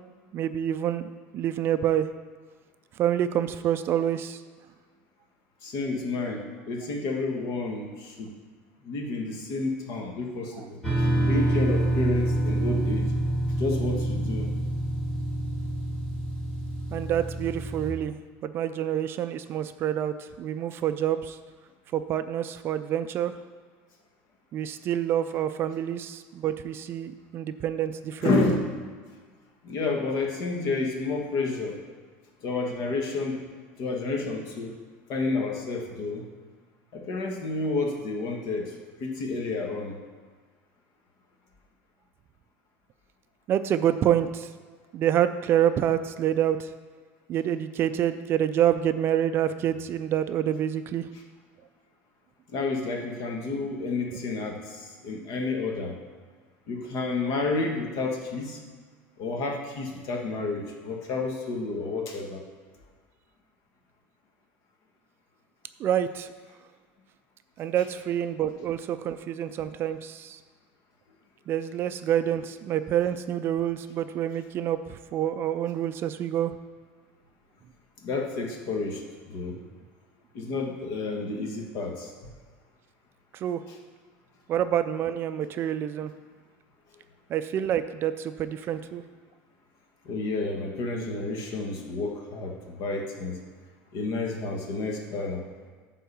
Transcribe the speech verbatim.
maybe even live nearby. Family comes first always. Same with mine. They think everyone should live in the same town if possible. Taking care of parents in old age, just what to do. And that's beautiful, really. But my generation is more spread out. We move for jobs, for partners, for adventure. We still love our families, but we see independence differently. Yeah, but I think there is more pressure to our generation, to our generation to finding ourselves though. My parents knew what they wanted pretty earlier on. That's a good point. They had clearer paths laid out. Get educated, get a job, get married, have kids in that order, basically. Now it's like you can do anything at in any order. You can marry without kids, or have kids without marriage, or travel solo, or whatever. Right. And that's freeing, but also confusing sometimes. There's less guidance. My parents knew the rules, but we're making up for our own rules as we go. That takes courage, though. It's not uh, the easy part. True. What about money and materialism? I feel like that's super different too. Oh yeah, my parents' generations work hard to buy things, a nice house, a nice car.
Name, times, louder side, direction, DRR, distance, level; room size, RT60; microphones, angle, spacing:
voice 1, 0.3-1.0 1.3-2.1 3.0-4.4 16.9-18.1 18.4-21.4 21.9-23.3 24.5-28.5 43.5-44.5 44.9-46.7 47.3-51.1 65.8-66.3 67.6-70.4 71.5-76.5 83.3-83.6 84.5-86.1 87.3-89.0, right 10 dB, 40° right, 11 dB, 0.3 m, -27 dB
voice 2, 5.6-8.3 8.8-13.1 13.6-14.5 28.2-28.8 29.6-31.8 32.4-33.4 33.8-34.7 35.1-36.3 36.9-38.7 39.0-40.0 52.5-55.9 56.7-58.6 59.2-62.4 78.0-79.6 80.3-82.1 83.7-83.8 90.0-93.4 93.9-95.4, left 3 dB, 50° left, 2 dB, 1.5 m, -30 dB
sound 1, 10.8-17.9, right 1 dB, 10° left, 1.8 m, -27 dB
9.2 x 3.8 x 6.9 m, 1.5 s
cardioid pair, 140°, 6 cm